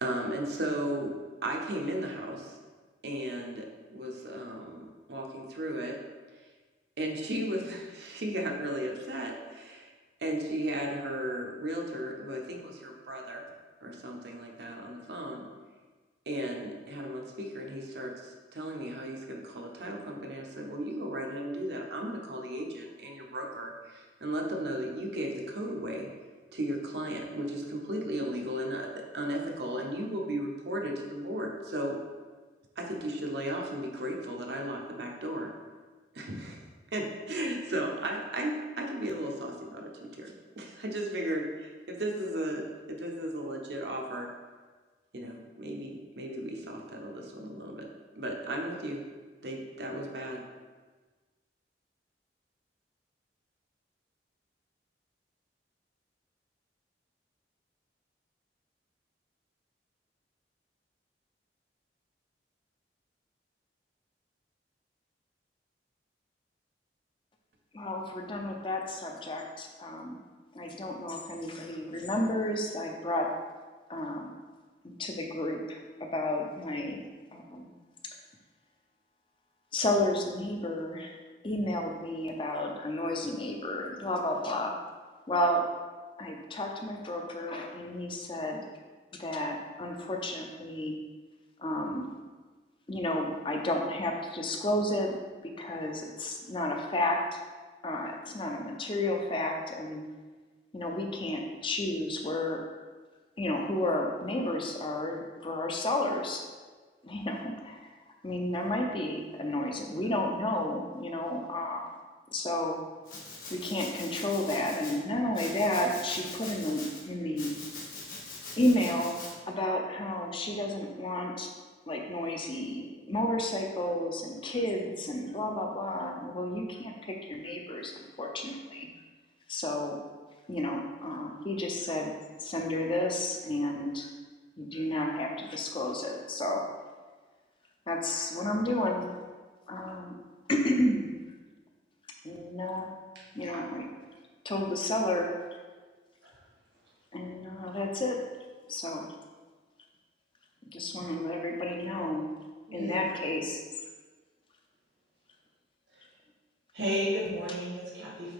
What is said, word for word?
Um, and so I came in the house and was um, walking through it, and she was, she got really upset, and she had her realtor, who I think was her brother or something like that, on the phone, and had him on speaker, and he starts telling me how he's going to call the title company. I said, well, you go right ahead and do that. I'm going to call the agent and your broker and let them know that you gave the code away to your client, which is completely illegal and unethical, and you will be reported to the board. So I think you should lay off and be grateful that I locked the back door. So I, I, I can be a little saucy about it too, Terry. I just figured if this is a if this is a legit offer, you know, maybe maybe we soft pedal this one a little bit. But I'm with you. They that was bad. Well, if we're done with that subject, um, I don't know if anybody remembers, I brought um, to the group about my um, seller's neighbor emailed me about a noisy neighbor, blah, blah, blah. Well, I talked to my broker, and he said that unfortunately, um, you know, I don't have to disclose it because it's not a fact. Uh, it's not a material fact, and you know we can't choose where, you know, who our neighbors are for our sellers. You know, I mean, there might be a noise, we don't know. You know, uh, so we can't control that. And not only that, she put in the in the email about how she doesn't want like noisy motorcycles and kids and blah, blah, blah. Well, you can't pick your neighbors, unfortunately. So, you know, uh, he just said, send her this, and you do not have to disclose it. So that's what I'm doing. Um, and, uh, you know, I told the seller, and uh, that's it. So just want to let everybody know in that case. Hey, good morning, it's Kathy.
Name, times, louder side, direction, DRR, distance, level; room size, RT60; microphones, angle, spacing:
voice 1, 0.0-2.6 3.0-6.0 7.0-9.9 10.2-13.5 13.8-15.5 16.3-26.1 26.5-32.0 32.8-35.5 36.1-36.6 36.9-44.3 45.1-47.9 48.1-49.1 49.4-50.5, right 1 dB, 70° right, 1 dB, 0.9 m, -35 dB
voice 2, 67.7-70.2 70.5-73.3 73.9-74.3 75.0-77.0 77.3-77.6 79.7-81.2 81.4-84.8 85.3-85.6 86.2-88.7 89.1-90.9 91.6-92.1 92.9-95.2 95.4-97.2 97.8-100.0 100.7-102.6 103.4-106.4 107.0-107.9 108.2-111.9 112.3-112.8 113.5-117.5 118.6-119.2 119.5-121.5 121.9-128.9 129.5-130.0 130.5-134.1 134.6-136.6 137.9-139.1 139.7-140.1 140.5-141.1 142.2-142.9 143.3-143.9 144.4-145.3 147.1-148.2 148.7-149.0 150.7-152.2 152.7-153.6, left 1 dB, 30° left, 2 dB, 0.7 m, -32 dB
Domestic sounds home sounds, 113.0-114.9 115.3-117.0 117.4-119.3, left 3 dB, 55° left, 1.6 m, -43 dB
voice 3, 156.7-158.3, equal, 90° right, -6 dB, 1.8 m, -33 dB
8.0 x 3.5 x 3.6 m, 1.4 s
head